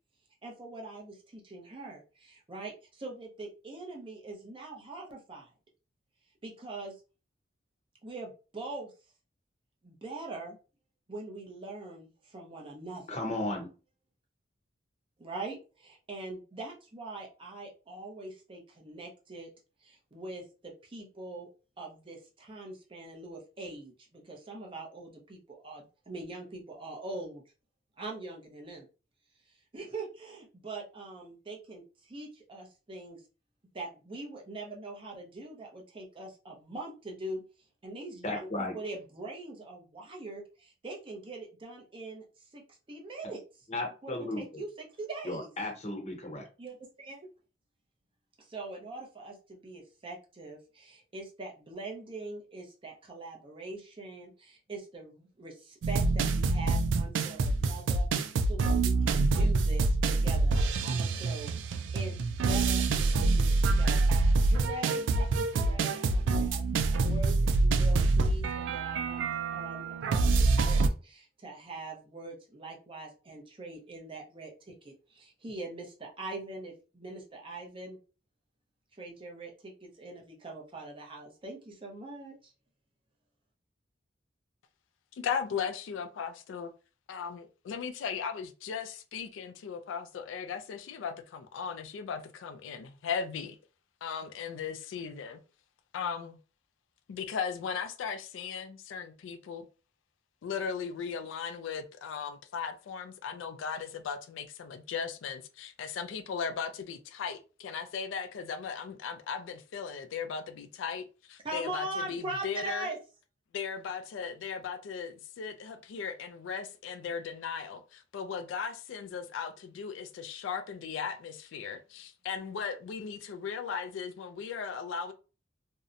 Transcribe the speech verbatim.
and for what I was teaching her, right? So that the enemy is now horrified because we're both better when we learn from one another. Come on. Right? And that's why I always stay connected with the people of this time span in lieu of age, because some of our older people are, I mean, young people are old. I'm younger than them. But um, they can teach us things that we would never know how to do, that would take us a month to do. And these young people, right, their brains are wired, they can get it done in sixty minutes. Absolutely. What would take you sixty days. You're absolutely correct. You understand? So in order for us to be effective, it's that blending, it's that collaboration, it's the respect that we have one for another so that we can do this together. I'm a close. It's to have words likewise and trade in that red ticket. He and Mister Ivan, if Minister Ivan, trade your red tickets in and become a part of the house. Thank you so much. God bless you, Apostle. Um, let me tell you, I was just speaking to Apostle Eric. I said she about to come on and she about to come in heavy um, in this season. Um, because when I start seeing certain people literally realign with um, platforms, I know God is about to make some adjustments, and some people are about to be tight. Can I say that? Because I'm, I'm, I'm, I've been feeling it. They're about to be tight. Come They're about on, to be progress. bitter. They're about to they're about to sit up here and rest in their denial. But what God sends us out to do is to sharpen the atmosphere. And what we need to realize is when we are allowed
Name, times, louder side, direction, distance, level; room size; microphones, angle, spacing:
voice 1, 0.4-5.5 6.4-7.0 8.0-8.9 9.8-10.6 11.1-13.2 15.2-19.5 19.8-21.5 21.8-27.4 28.0-28.9 29.7-33.2 33.7-37.4 37.8-42.6 42.9-43.7 44.0-45.5 46.6-47.3 48.4-69.2 69.5-78.0 79.0-82.5 111.4-113.0, right 2 dB, 30° right, 0.6 m, -43 dB
voice 2, 13.1-13.7 38.2-38.7 43.7-44.6 45.2-46.4, left 1 dB, 35° left, 0.7 m, -35 dB
sound 1, 55.8-70.9, right 3 dB, 75° right, 0.3 m, -26 dB
voice 3, 85.2-86.7 87.1-93.6 94.0-95.4 95.9-96.4 97.1-99.7 100.4-112.9 113.5-125.1, left 6 dB, 90° left, 0.3 m, -37 dB
2.6 x 2.0 x 2.4 m
head